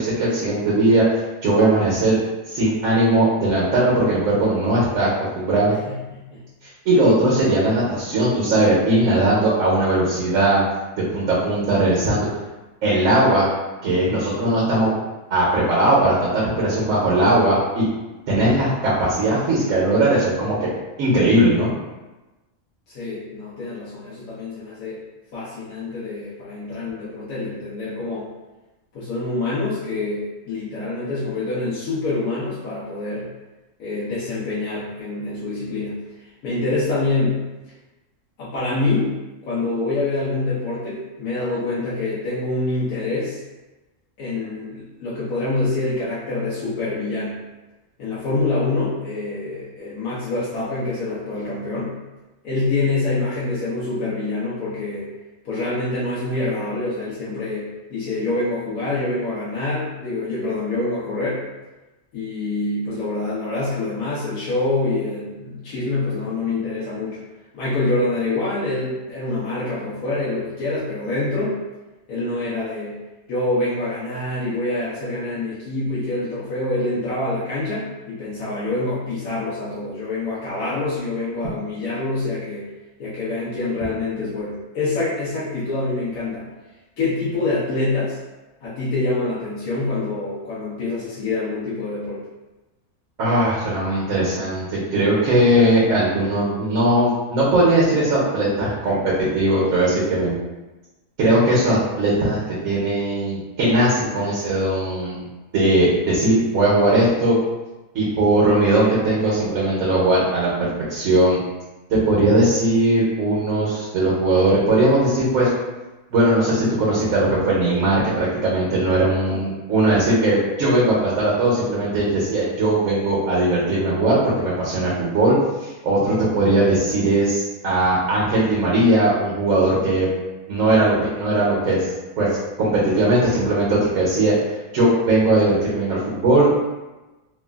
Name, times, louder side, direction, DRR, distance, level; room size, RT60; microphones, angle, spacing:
voice 1, 0.0-2.2 2.5-5.1 5.4-5.7 6.6-10.6 11.1-12.3 12.8-13.5 13.8-14.9 15.3-17.8 18.3-20.7 21.0-21.7 93.2-100.4 101.2-105.2 105.5-107.4 107.9-111.4 111.9-115.5 116.1-130.1 130.5-131.9 132.2-132.3 132.6-134.3 134.7-136.5, right 1 dB, 70° right, -6 dB, 1.1 m, -19 dB
voice 2, 5.7-6.4 22.9-25.0 25.3-28.3 28.9-33.3 33.8-37.4 38.4-39.1 39.4-43.4 44.2-47.4 48.0-52.0 52.4-55.1 55.4-61.4 62.1-67.2 67.5-71.6 72.1-73.0 73.3-82.7 83.0-86.5 87.0-88.2 88.6-92.2 119.3-119.4 126.0-126.3, left 2 dB, 85° left, -9 dB, 1.1 m, -26 dB
3.2 x 2.3 x 2.3 m, 1.1 s
omnidirectional pair, 1.5 m